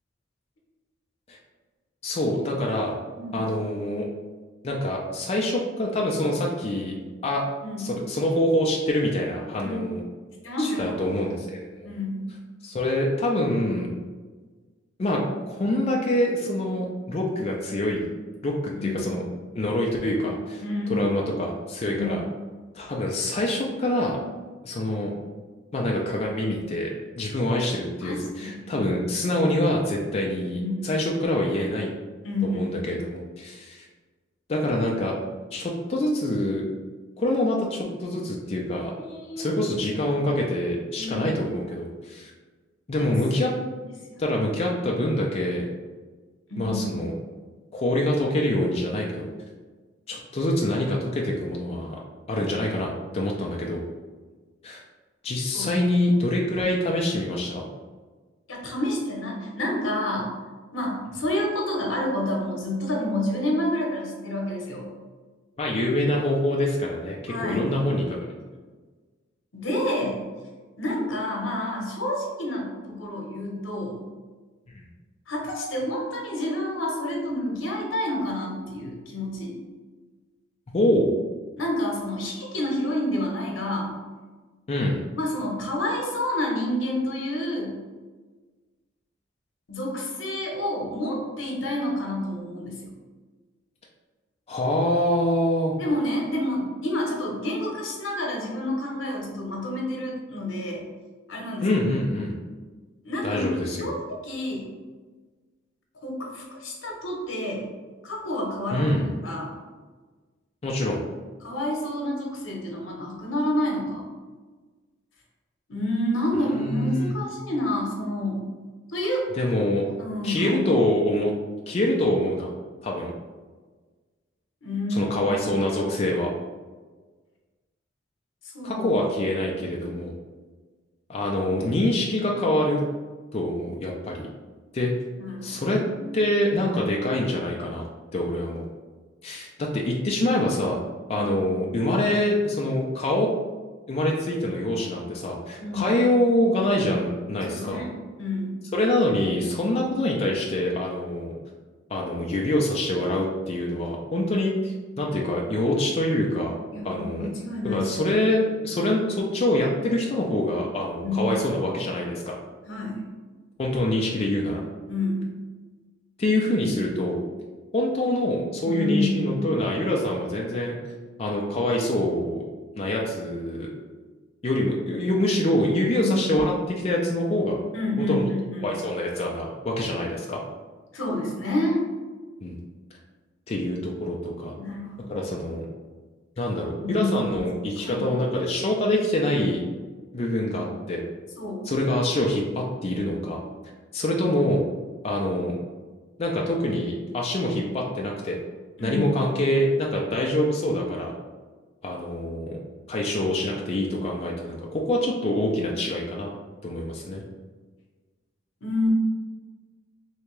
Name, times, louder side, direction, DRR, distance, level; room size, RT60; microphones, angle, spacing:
voice 1, 2.0-2.9 3.3-4.1 4.6-6.9 7.2-7.4 7.8-10.0 10.6-11.9 12.6-13.9 15.0-18.1 18.4-19.2 19.5-20.6 20.9-22.2 22.7-24.2 24.6-25.1 25.7-26.9 27.2-31.9 32.4-33.9 34.5-35.2 35.5-36.7 37.2-38.9 39.4-42.3 42.9-43.5 44.2-45.7 46.6-47.1 47.7-49.3 50.1-52.0 52.3-53.8 54.6-54.8 55.2-57.6 65.6-68.2 74.7-74.9 80.7-81.2 84.7-85.0 94.5-95.8 101.6-102.4 103.2-103.9 108.7-109.1 110.6-111.0 116.6-117.1 119.3-119.8 120.2-121.3 121.7-122.5 122.8-123.1 124.9-126.3 128.6-130.1 131.1-132.8 133.3-134.3 134.7-134.9 135.4-135.8 136.1-137.9 138.1-138.7 139.2-140.8 141.1-143.3 143.9-147.8 148.7-151.3 151.9-156.5 156.8-157.3 157.6-162.4 163.6-164.6 166.2-167.2 167.7-170.8 171.2-172.4 172.8-173.7 174.4-177.6 178.0-178.3 178.6-180.4 182.4-182.6 183.5-184.5 185.1-185.7 186.4-189.6 190.1-191.0 191.6-193.4 193.9-194.6 195.0-195.6 196.2-198.4 198.8-201.1 201.8-202.6 202.9-206.3 206.6-207.2, left 1 dB, 30° left, -1 dB, 0.4 m, -25 dB
voice 2, 10.4-11.0 11.8-12.2 18.7-19.0 20.6-21.0 21.8-22.1 28.0-28.8 30.6-30.7 32.2-33.0 39.0-39.9 41.0-41.4 42.9-43.2 44.1-44.3 46.5-47.0 55.5-55.7 56.2-56.3 58.5-60.3 60.7-64.9 67.3-67.7 69.5-70.2 70.8-74.0 75.3-79.6 81.6-83.9 85.1-87.8 89.7-93.0 95.8-100.8 101.3-101.7 103.0-103.5 103.8-104.7 106.0-107.7 108.0-109.6 111.4-114.0 115.7-118.4 118.9-119.4 120.0-120.7 124.6-125.3 128.4-128.9 129.6-129.8 135.2-136.2 141.1-141.3 145.6-145.9 147.4-148.5 156.7-157.9 161.0-161.3 162.7-163.0 164.9-165.2 168.6-169.4 175.9-176.2 177.7-178.7 180.9-181.8 184.6-185.1 186.8-187.1 187.8-188.0 191.4-191.6 194.2-194.3 198.8-199.1 208.6-208.9, left 1 dB, 85° left, 0 dB, 0.9 m, -29 dB
3.4 x 2.8 x 3.1 m, 1.3 s
head